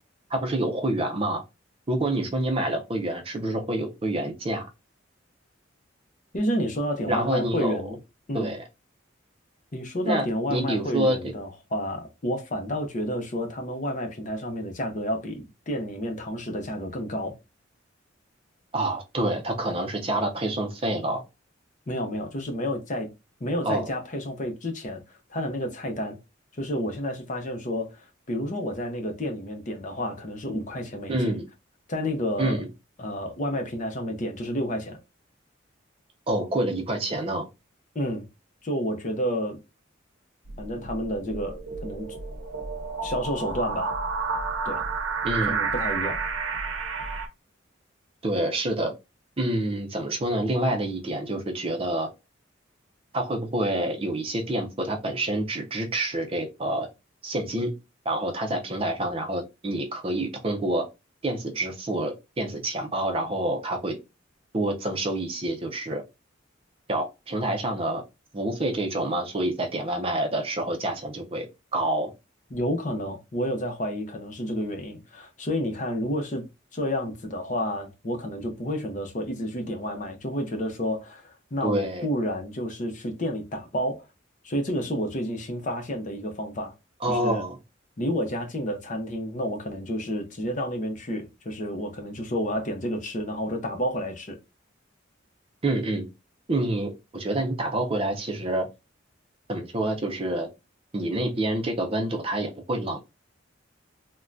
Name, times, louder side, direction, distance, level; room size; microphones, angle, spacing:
voice 1, 0.3-1.4 1.9-4.7 7.1-7.9 8.3-8.6 10.0-11.2 18.7-21.2 23.6-23.9 31.1-31.4 32.4-32.7 36.3-37.5 45.2-45.6 48.2-48.9 49.4-52.1 53.1-56.9 57.2-57.7 58.0-60.9 61.2-64.0 64.5-66.0 66.9-68.0 68.3-71.5 71.7-72.1 81.6-82.1 87.0-87.5 95.6-96.1 96.5-98.7 99.5-100.5 100.9-103.0, right 1 dB, 30° right, 0.5 m, -27 dB
voice 2, 6.3-8.0 8.3-8.5 9.7-17.4 21.9-23.1 23.4-25.0 25.3-26.2 26.6-31.4 31.9-32.5 33.0-35.0 37.9-38.3 38.6-39.6 40.6-42.1 43.0-43.9 44.6-44.8 45.5-46.2 72.5-76.4 76.7-84.1 84.4-86.7 87.1-87.4 88.0-94.4, equal, 40° left, 0.7 m, -30 dB
sound 1, 40.5-47.3, right 4 dB, 90° right, 0.7 m, -30 dB
3.5 x 2.2 x 2.5 m
head